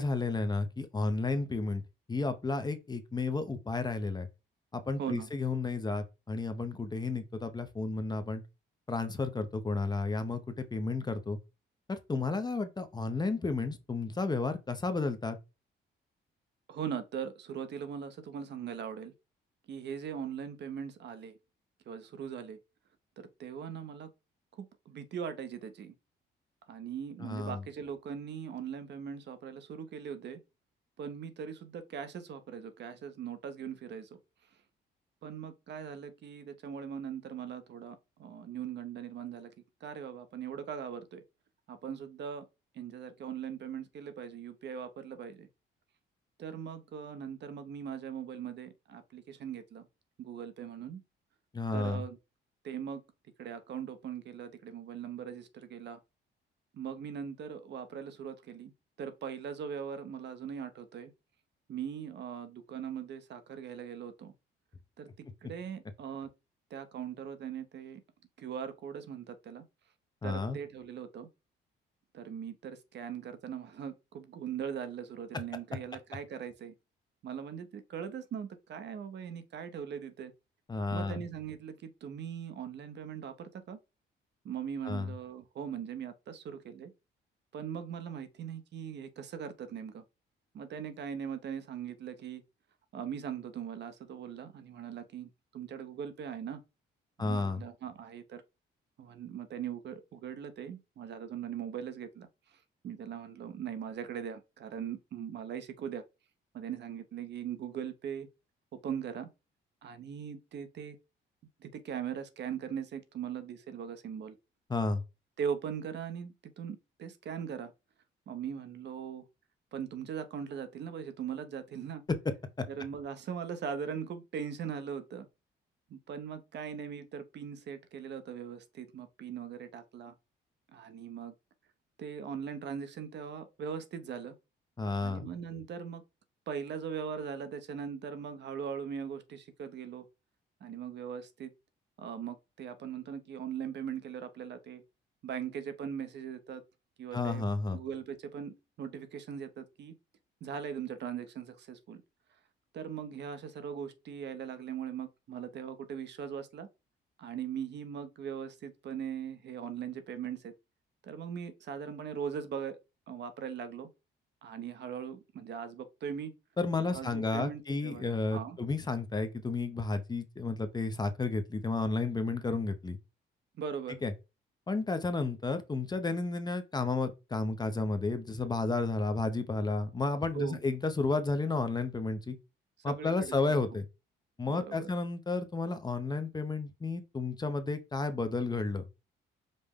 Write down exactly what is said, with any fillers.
झालेलं आहे ना, की ऑनलाईन पेमेंट ही आपला एक एकमेव उपाय राहिलेला आहे. आपण हो ना. पैसे घेऊन नाही जात आणि आपण कुठेही निघतो, तर आपल्या फोनमधनं आपण ट्रान्सफर करतो कोणाला या मग कुठे पेमेंट करतो. तर तुम्हाला काय वाटतं ऑनलाईन पेमेंट्स तुमचा व्यवहार कसा बदलतात? हो ना. तर सुरुवातीला मला असं तुम्हाला सांगायला आवडेल, की हे जे ऑनलाईन पेमेंट्स आले किंवा सुरू झाले, तर तेव्हा ना मला खूप भीती वाटायची त्याची. आणि म्हणजे हां. बाकीच्या लोकांनी ऑनलाईन पेमेंट्स वापरायला सुरू केले होते. पण मी तरीसुद्धा कॅशच वापरायचो. कॅशच, नोटाच घेऊन फिरायचो. पण मग काय झालं, की त्याच्यामुळे मग नंतर मला थोडा अ, न्यूनगंड निर्माण झाला, की "का रे बाबा, आपण एवढं का घाबरतोय? आपण सुद्धा यांच्यासारखे ऑनलाईन पेमेंट्स केले पाहिजे, यू-पी-आय वापरलं पाहिजे." तर मग अ, नंतर मग मी माझ्या मोबाईलमध्ये ॲप्लिकेशन घेतलं Google Pay म्हणून. तर हां. अ, ते मग तिकडे अकाउंट ओपन केलं, तिकडे मोबाईल नंबर रजिस्टर केला. मग मी नंतर वापरायला सुरुवात केली. तर पहिला जो व्यवहार मला अजूनही आठवतोय. मी अ, दुकानामध्ये साखर घ्यायला गेलो होतो. तर तिकडे अ, त्या काउंटरवर त्याने ते क्यूआर कोडच म्हणतात त्याला. तर हां. ते ठेवलेलं होतं. तर मी तर स्कॅन करताना मला खूप गोंधळ झालेला सुरुवातीला. नेमकं याला काय करायचंय? मला म्हणजे ते कळतच नव्हतं. काय बाबा याने काय ठेवलंय तिथे? मग हां. त्यांनी सांगितलं, की "तुम्ही ऑनलाईन पेमेंट वापरता का?" मग मी हां. म्हणलं, "हो, म्हणजे मी आत्ताच सुरू केलंय." पण मग मला माहिती नाही, की हे कसं करतात नेमकं? मग त्याने काही नाही, मग त्याने सांगितलं, की अ, "मी सांगतो तुम्हाला," असं तो बोलला आणि म्हणाला, की "तुमच्याकडे Google Pay आहे ना?" मी हां. म्हटलं, "हां, आहे तर." म्हण मग त्याने उघड उघडलं ते माझ्या हातातून आणि मोबाईलच घेतला. मी त्याला म्हटलं, "नाही, माझ्याकडे द्या, कारण मलाही शिकू द्या." मग त्याने सांगितले, की Google Pay ओपन करा आणि ते ते तिथे कॅमेरा स्कॅन करण्याचं एक तुम्हाला दिसेल बघा सिम्बॉल. हां. ते ओपन करा आणि तिथून ते स्कॅन करा. मग मी म्हणलो, "पण तुमच्याच अकाउंटला जातील ना पैसे, तुम्हालाच जातील ना?" तर मग असं मला साधारण खूप टेन्शन आलं होतं. पण मग काही नाही, मी तर पिन सेट केलेलं होतं व्यवस्थित. मग पिन वगैरे टाकला आणि मग ते ऑनलाईन ट्रान्झॅक्शन तेव्हा व्यवस्थित झालं आणि हां. मग नंतर मग पहिला जो व्यवहार झाला त्याच्यानंतर मग हळू मी या गोष्टी शिकत गेलो आणि मग व्यवस्थित अ, मग ते आपण म्हणतो ना, की ऑनलाईन पेमेंट केल्यावर आपल्याला ते बँकेचे पण मेसेजेस येतात किंवा हां, ते हां, हां. Google Payचे पण नोटिफिकेशन्स येतात, की झालंय तुमचं ट्रान्झॅक्शन सक्सेसफुल. तर मग ह्या अशा सर्व गोष्टी यायला लागल्यामुळे मग मला तेव्हा कुठे विश्वास बसला आणि मीही मग व्यवस्थितपणे हे ऑनलाईन जे पेमेंट्स आहेत, तर मग मी साधारणपणे रोजच बघाय वापरायला लागलो आणि हळू म्हणजे आज बघतोय मी, तर की मला हा जो सांगा, पेमेंटचा की व्यवहार अ, हां. तुम्ही सांगताय, की तुम्ही एक भाजी मतलब ते साखर घेतली, तेव्हा ऑनलाईन पेमेंट करून घेतली. बरोबर. ठीक आहे. पण त्याच्यानंतर तुमच्या दैनंदिन कामा कामकाजामध्ये जसं बाजार झाला, भाजीपाला, मग आपण हो. जसं एकदा सुरुवात झाली ना ऑनलाईन पेमेंटची, मग आपल्याला सगळीकडेच. सवय हो, हो. होते. मग बरोबर. त्याच्यानंतर तुम्हाला ऑनलाईन पेमेंटनी तुमच्यामध्ये काय बदल घडलं?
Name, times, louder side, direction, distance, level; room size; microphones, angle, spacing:
voice 1, 0.0-1.8 2.1-4.3 4.7-8.4 8.9-11.4 11.9-15.4 27.2-27.6 51.5-52.0 70.2-70.6 80.7-81.2 84.8-85.1 97.2-97.6 114.7-115.0 122.1-122.2 122.6-122.7 134.8-135.3 147.1-147.8 166.6-173.0 174.0-174.1 174.7-182.4 182.8-183.9 184.4-188.9, left 3 dB, 20° left, 0.6 m, -32 dB
voice 2, 5.0-5.3 16.7-19.1 19.7-21.4 21.9-22.6 23.2-24.1 24.6-25.9 26.7-30.4 31.0-34.1 35.2-39.5 39.8-41.2 41.7-42.4 42.7-45.5 46.4-49.9 50.2-51.0 51.7-52.2 52.6-53.0 53.4-56.0 56.7-58.7 59.0-61.1 61.7-64.3 65.0-66.3 66.7-68.0 68.4-69.7 70.2-71.3 72.1-76.7 77.2-80.3 80.9-83.8 84.4-86.9 87.5-90.0 90.5-92.4 92.9-96.6 97.2-98.4 99.0-102.6 102.8-106.0 106.5-108.3 108.8-109.3 109.8-111.0 111.6-114.4 115.4-117.7 118.3-119.2 119.7-122.0 122.7-125.3 125.9-130.1 130.7-131.3 132.0-134.4 134.9-136.0 136.5-140.1 140.6-141.5 142.0-144.8 145.2-146.6 147.0-147.4 147.7-149.9 150.4-152.0 152.7-156.7 157.2-160.5 161.0-162.8 163.1-163.9 164.4-166.3 166.8-168.0 168.3-168.6 173.6-174.0 180.3-180.6 182.9-183.3 184.5-184.9, right 8 dB, 60° right, 0.7 m, -40 dB
5.2 x 2.1 x 3.5 m
cardioid pair, 90°, 20 cm